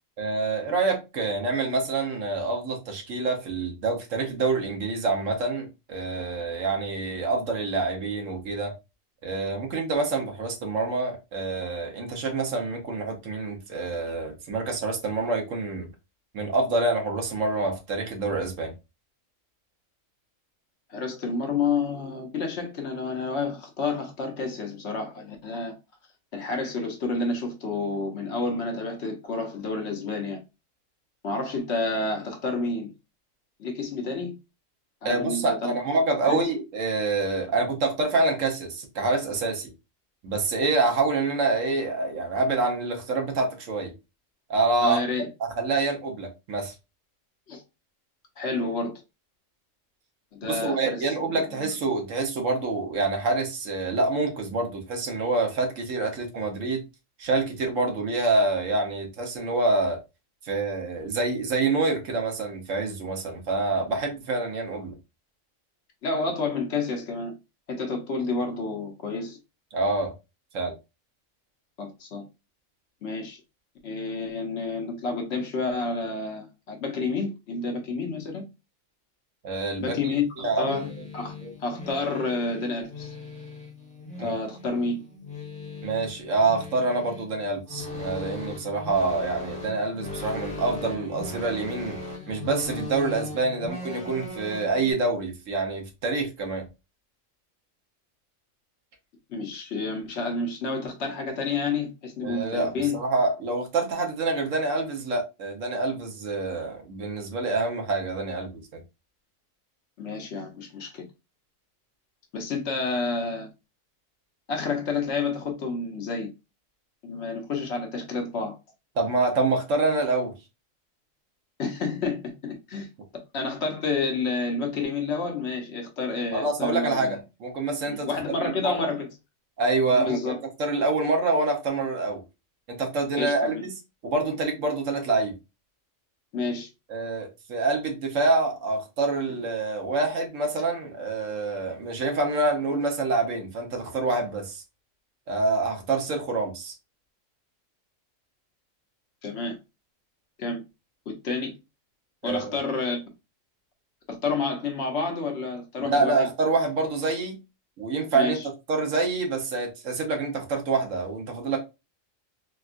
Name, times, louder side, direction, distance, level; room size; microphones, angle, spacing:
voice 1, 0.2-8.7 9.2-15.9 16.3-18.7 35.0-39.7 40.2-43.9 44.5-45.0 45.6-46.7 50.5-56.8 57.2-60.0 60.4-64.9 69.7-70.1 70.5-70.7 79.4-80.7 81.4-81.5 84.2-84.3 85.8-92.0 92.3-96.6 102.2-108.8 119.0-120.3 126.3-128.1 128.4-128.9 129.6-132.2 132.7-133.7 134.0-135.3 136.9-144.6 145.3-146.7 152.2-152.6 155.8-157.4 157.8-158.4 158.7-161.6, right 3 dB, 75° right, 1.2 m, -26 dB
voice 2, 20.9-25.7 26.3-30.4 31.2-32.9 33.6-34.3 35.0-35.8 36.3-36.4 44.8-45.3 47.5-47.6 48.4-48.9 50.3-51.1 51.5-51.7 66.0-67.3 67.7-69.4 71.8-72.2 73.0-73.4 73.8-78.4 79.8-83.1 84.2-85.0 99.3-103.0 110.0-111.0 112.3-113.5 114.5-116.3 117.0-118.6 121.6-122.9 123.3-127.1 127.9-129.1 129.9-130.4 133.2-133.7 136.3-136.7 149.2-149.6 150.4-150.6 151.1-151.6 152.2-153.0 154.1-156.3 158.1-158.4, left 3 dB, 60° left, 1.0 m, -29 dB
sound 1, 79.8-94.9, left 2 dB, 5° left, 0.9 m, -38 dB
3.6 x 2.3 x 2.4 m
omnidirectional pair, 1.3 m